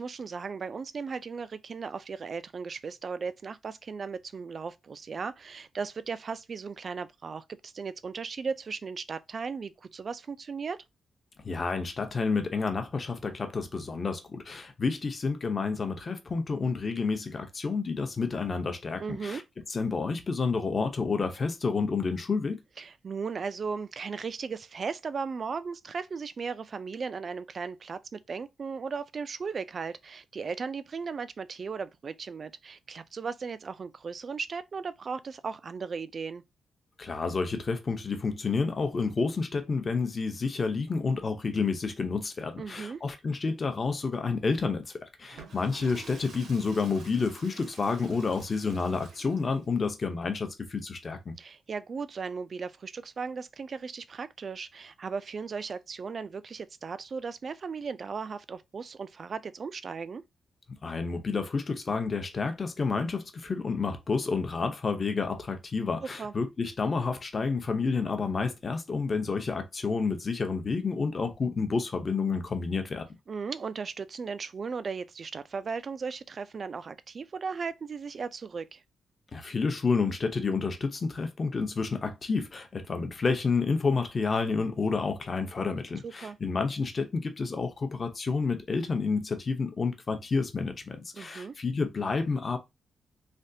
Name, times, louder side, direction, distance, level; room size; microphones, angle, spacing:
voice 1, 0.0-10.8 19.0-19.4 22.8-36.4 42.6-43.0 51.4-60.2 66.2-66.3 73.3-78.8 86.0-86.4 91.1-91.5, right 5 dB, 45° right, 0.3 m, -36 dB
voice 2, 11.4-19.4 19.7-22.6 37.0-44.8 45.2-51.3 60.7-73.1 79.3-92.6, left 4 dB, 40° left, 0.7 m, -29 dB
Water / Toilet flush, 45.2-49.7, right 4 dB, 85° right, 0.9 m, -50 dB
3.3 x 2.3 x 2.6 m
cardioid pair, 110°, 0 cm